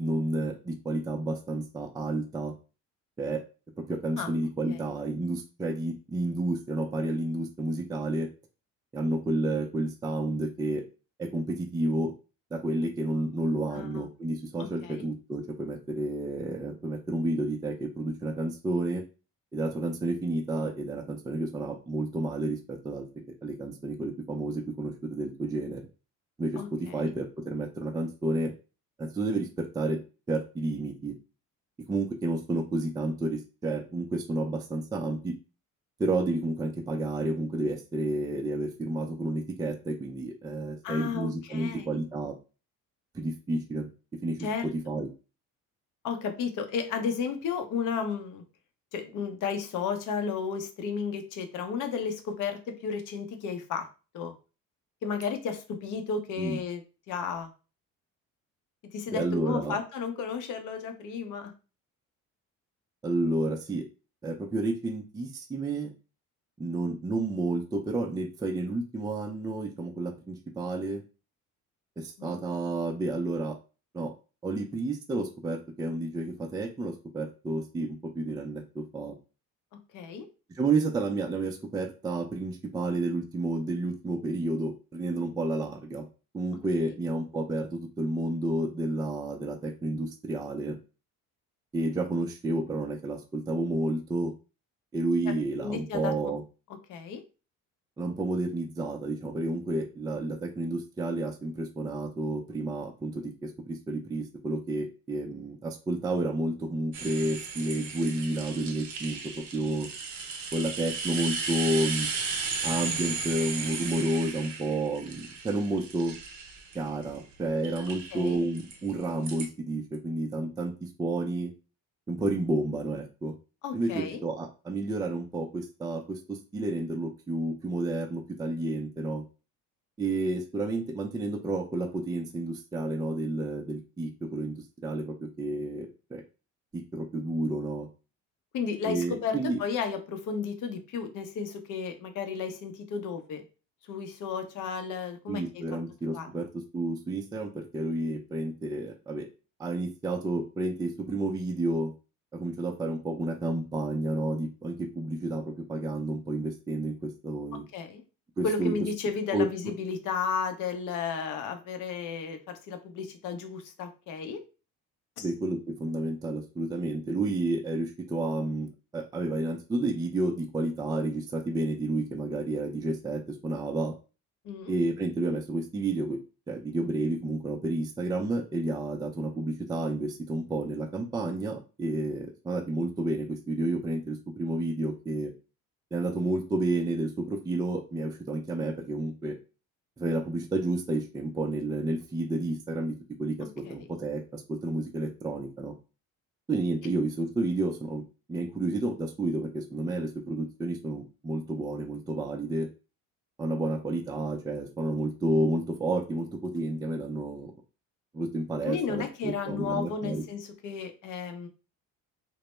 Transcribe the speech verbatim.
non di qualità abbastanza alta, cioè proprio Ah, canzoni di okay. qualità, indus cioè di di industria, no, pari all'industria musicale, e hanno quel quel sound che è competitivo da quelle che non non lo Ah, hanno. Quindi sui social c'è okay. tutto, cioè puoi mettere puoi mettere un video di te che produci una canzone e della tua canzone finita, ed è una canzone che suona molto male rispetto ad altre che alle canzoni quelle più famose, più conosciute del tuo genere. Invece Spotify, Okay. per poter mettere una canzone, innanzitutto devi rispettare certi limiti, e comunque che non sono così tanto ris cioè comunque sono abbastanza ampi, però devi comunque anche pagare, o comunque devi essere devi aver firmato con un'etichetta, e quindi, ehm, se hai Ah, musica non di okay. qualità, più difficile che finisci su Certo. Spotify. Ho capito. E ad esempio una mhmm, cioè, mhmm, dai social o streaming eccetera, una delle scoperte più recenti che hai fatto, che magari ti ha stupito, Mh. che ti ha che ti sei E detto: "Come ho allora fatto a non conoscerlo già prima?" allora sì, ehm, proprio recentissime non non molto, però nel fai nell'ultimo anno, diciamo quella principale è Mh. stata beh, allora no, Holly Priest l'ho scoperto che è un D J che fa techno, l'ho scoperto sì, un po' più di un annetto fa. Okay. Diciamo che è stata la mia la mia scoperta principale dell'ultimo dell'ultimo periodo, prendendolo un po' alla larga. Ho Comunque mi ha capito. un po' aperto tutto il mondo della della techno industriale, che già conoscevo, però non è che l'ascoltavo molto, e Certo, lui l'ha quindi un ti ha dato po' okay. l'ha un po' modernizzata, diciamo, perché comunque la la techno industriale ha sempre suonato, prima appunto di che scoprissi Holly Priest, quello che che, mhmm, ascoltavo era molto comunque stile duemila, duemilacinque, proprio quella techno molto, mhmm, ambient, um rumorosa, un po', mhmm, cioè non molto chiara, cioè era molto Okay. un un rumble si dice, quindi tan tanti suoni che un po' rimbombano, ecco. Invece Okay. riuscito a a migliorare un po' questa questo stile, e renderlo più più moderno, più tagliente, no, e sicuramente mantenendo però quella potenza industriale, no, del del kick, quello industriale proprio che cioè kick proprio duro, no, Quindi l'hai e scoperto e quindi poi hai approfondito di più, nel senso che magari l'hai sentito dove? Sui social? Su Com'è che hai Instagram, fatto a sì, l'ho trovarlo? scoperto su su Instagram, perché lui praticamente vabbè, ha iniziato praticamente il suo primo video, ha cominciato a fare un po' una campagna, no, di anche pubblicità, proprio pagando, un po' investendo in questo in Okay. Quello questo che in mi questo dicevi della supporto. visibilità, del avere farsi la pubblicità giusta, okay. Beh, quello sì, è fondamentale, assolutamente. Lui è riuscito a mhmm, a aveva innanzitutto dei video di qualità, registrati bene, di lui che magari era D J set, suonava, Mh. e praticamente lui ha messo questi video, que cioè video brevi comunque, no, per Instagram, e gli ha dato una pubblicità, ha investito un po' nella campagna, e sono andati molto bene questi video. Io praticamente il suo primo video che è andato molto bene, del suo profilo, mi è uscito anche a me, perché comunque se fai la pubblicità giusta esce un po' nel nel feed di Instagram di tutti quelli che ascoltano un po' Okay. tech, ascoltano musica elettronica, no, quindi niente, E io ho visto questo video, sono mi ha incuriosito da subito, perché secondo me le sue produzioni sono molto buone, molto valide, ha una buona qualità, cioè suonano molto molto forti, molto potenti, a me danno molto in quindi palestra, non è che era l'ascolto, a me nuovo, nel piace. senso che, ehm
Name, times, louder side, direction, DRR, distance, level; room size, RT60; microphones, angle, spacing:
voice 1, 0.0-2.5 3.2-3.4 3.8-8.3 8.9-10.8 11.2-12.1 12.5-19.0 19.5-23.0 23.4-25.8 26.4-28.5 29.0-30.0 30.3-31.1 31.9-35.3 36.0-42.3 43.1-43.9 44.2-44.5 44.9-45.1 56.4-56.6 59.1-59.8 63.0-63.8 64.2-65.9 66.6-71.0 72.0-73.5 73.9-74.1 74.4-79.2 80.6-86.1 86.3-90.8 91.7-94.3 94.9-96.4 98.0-109.2 109.5-109.9 110.5-112.1 112.6-116.2 116.7-121.5 122.1-123.3 123.7-129.2 130.0-134.6 134.8-136.2 136.7-137.9 138.8-139.6 145.3-146.4 146.7-149.3 149.6-151.9 152.3-157.6 158.4-158.7 159.3-159.5 165.2-173.9 174.7-176.2 176.5-185.3 185.9-189.4 190.0-192.9 193.2-195.7 196.5-198.0 198.3-202.7 203.4-207.5 208.1-210.2, right 2 dB, 10° right, 4 dB, 0.3 m, -31 dB
voice 2, 13.7-14.1 14.6-15.0 26.6-27.1 40.8-42.0 44.4-44.9 46.0-48.4 48.9-53.9 54.1-54.3 55.0-57.5 58.9-61.5 72.2-72.4 79.9-80.3 95.6-96.3 96.9-97.2 118.1-118.4 123.6-124.2 138.5-143.4 143.9-145.6 146.1-146.5 157.5-158.0 158.4-164.4 165.2-165.3 174.4-174.7 193.6-193.9 208.6-211.5, left 6 dB, 60° left, 7 dB, 0.6 m, -33 dB
sound 1, 106.9-117.2 117.6-119.5, right 5 dB, 60° right, 0.7 m, -35 dB
2.2 x 2.0 x 2.9 m, 0.32 s
cardioid pair, 95°, 34 cm